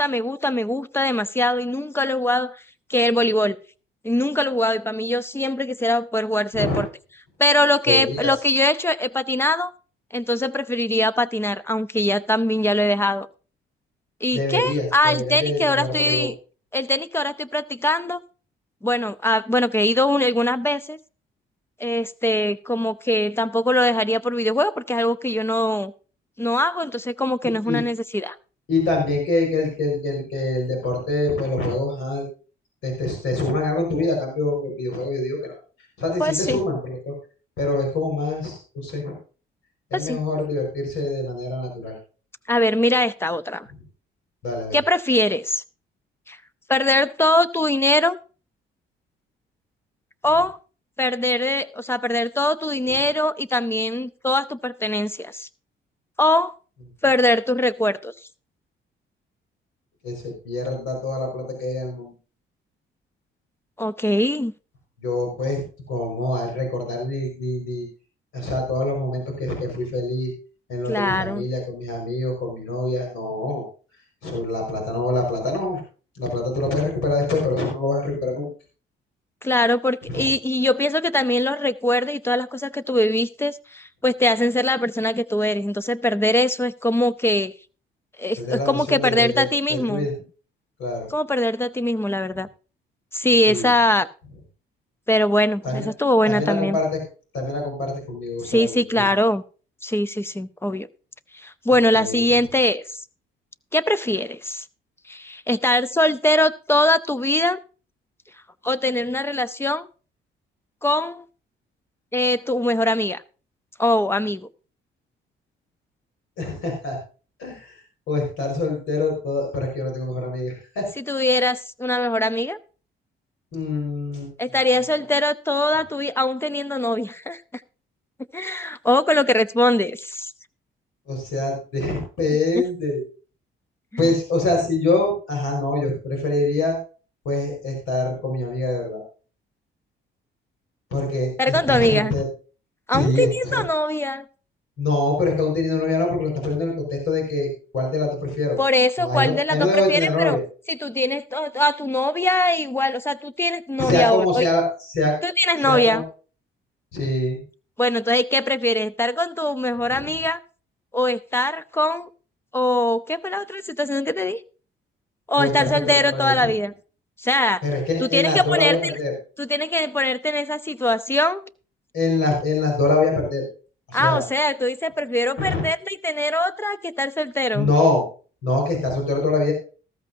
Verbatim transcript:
me gusta, me gusta demasiado y nunca lo he jugado, que es el voleibol. Nunca lo he jugado y para mí yo siempre quisiera poder jugar ese deporte. Pero lo que, lo Deberías. que yo he hecho, he patinado, entonces preferiría patinar, aunque ya también ya lo he dejado. ¿Y qué? Deberías, Ah, el deberías tenis que de ahora tomarlo. estoy, el tenis que ahora estoy practicando, bueno, ah, bueno, que he ido un- algunas veces, este, como que tampoco lo dejaría por videojuego porque es algo que yo no, no hago, entonces como que no es una Y, necesidad. y también que, que, que, que- que el deporte, pues los juegos, ajá, te, te, te suman algo en tu vida, a cambio el videojuego, yo digo que no. O sea, sí, sí Pues te sí, suman, pero, pero es como más, no sé, es pues sí. mejor divertirse de manera natural. A ver, mira esta otra. Dale, a ¿Qué ver. prefieres? ¿Perder todo tu dinero o perder, eh, o sea, perder todo tu dinero y también todas tus pertenencias? ¿O perder tus recuerdos? Que se pierda toda la plata que hay en el mundo. Ok, Yo, pues, como al recordar, di, di- di- o sea, todos los momentos que, que fui feliz en los de mi claro. familia, con mis amigos, con mi novia, no, sobre la plata no, la plata no. La plata tú la puedes recuperar después, pero eso no lo vas a recuperar nunca. Claro, porque, y, y yo pienso que también los recuerdos y todas las cosas que tú viviste, pues te hacen ser la persona que tú eres. Entonces perder eso es como que, es, Esa es es la como que razón de, de, perderte a ti de, de tu mismo. vida. Claro. Como perderte a ti mismo, la verdad. Sí, Sí. esa, pero bueno, esa También, estuvo buena también la también. compartes, también la compartes conmigo, o Sí, sea, sí, conmigo. claro. Sí, sí, sí, obvio. Bueno, Ok, la siguiente es, ¿qué prefieres? ¿Estar soltero toda tu vida o tener una relación con eh, tu mejor amiga o amigo? o estar soltero, todo, pero es que yo no tengo mejor amiga. Si tuvieras una mejor amiga, Mm, estarías soltero toda tu vida, aún teniendo novia. O con lo que respondes. o sea, depende. Pues, o sea, si yo, ajá, no, yo preferiría, pues, estar con mi amiga de verdad. Porque Estar con tu estar amiga, soltero, aún sí, teniendo estar. novia. No, pero es que aún teniendo novia no, porque lo estás poniendo en el contexto de que, ¿cuál de las dos prefiero? Por eso, No, ahí ¿cuál de no, las ahí no dos debo de prefieres? tener Pero novia. si tú tienes to- a tu novia, igual, o sea, tú tienes novia Sea ahora. como Oye, sea, tú sea, tienes sea novia. como, sí, Bueno, entonces, ¿qué prefieres? ¿Estar con tu mejor amiga o estar con, o qué fue la otra situación que te di? O o estar estar soltero soltero toda la toda la vida. vida. O sea, Pero es tú que en tienes que las dos la voy a ponerte, perder. tú tienes que ponerte en esa situación. En, la, en las dos la voy a perder. O Ah, o sea, sea, tú dices, prefiero perderte y tener otra que estar soltero. no, no, que estar soltero toda la vida.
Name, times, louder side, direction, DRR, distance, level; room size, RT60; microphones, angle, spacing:
voice 1, 0.0-2.6 2.9-3.6 4.0-6.9 7.4-9.7 10.1-13.3 14.2-16.3 16.7-18.2 18.8-21.0 21.8-25.9 26.4-28.3 36.2-36.6 39.9-40.2 42.5-43.7 44.7-45.6 46.3-46.4 46.7-48.2 50.2-50.6 51.0-55.5 56.2-56.5 57.0-58.1 63.8-64.5 70.9-71.5 79.4-87.5 88.2-90.1 91.1-92.5 93.1-94.1 95.1-96.8 98.4-99.4 99.8-100.9 101.3-102.8 103.7-104.6 105.1-107.6 108.6-109.9 110.8-111.2 112.1-113.2 113.8-114.5 121.0-122.6 124.4-127.4 128.3-130.3 133.9-134.0 141.4-142.1 142.9-144.2 148.6-150.4 150.7-154.5 155.2-156.0 157.8-160.4 160.9-162.1 162.5-164.4 165.3-166.7 167.2-167.6 168.0-168.9 169.4-171.5 173.9-177.7, left 1 dB, 10° left, 15 dB, 0.6 m, -22 dB
voice 2, 7.9-8.3 14.3-16.3 27.7-27.8 28.7-32.3 32.8-35.6 36.0-37.1 37.6-39.1 39.9-41.9 44.4-44.8 52.9-53.0 60.0-62.1 65.0-65.6 65.9-67.9 68.3-70.3 70.7-73.6 74.2-75.8 76.2-78.5 80.1-80.3 88.4-90.1 90.8-91.1 93.5-93.7 95.6-95.9 96.3-97.0 97.3-99.1 101.9-102.2 116.4-117.0 117.4-117.8 118.1-120.9 123.5-124.6 131.1-133.0 134.0-136.8 137.2-139.0 140.9-142.2 142.9-143.6 144.8-147.5 147.7-148.6 149.0-150.4 153.8-155.1 155.6-156.0 156.9-157.4 159.9-160.1 165.4-166.5 167.6-169.1 171.9-173.5 173.9-174.2 175.4-175.6 177.5-178.0 178.4-179.5, left 2 dB, 90° left, 2 dB, 4.9 m, -24 dB
14.0 x 13.5 x 2.7 m, 0.36 s
cardioid pair, 90°, 20 cm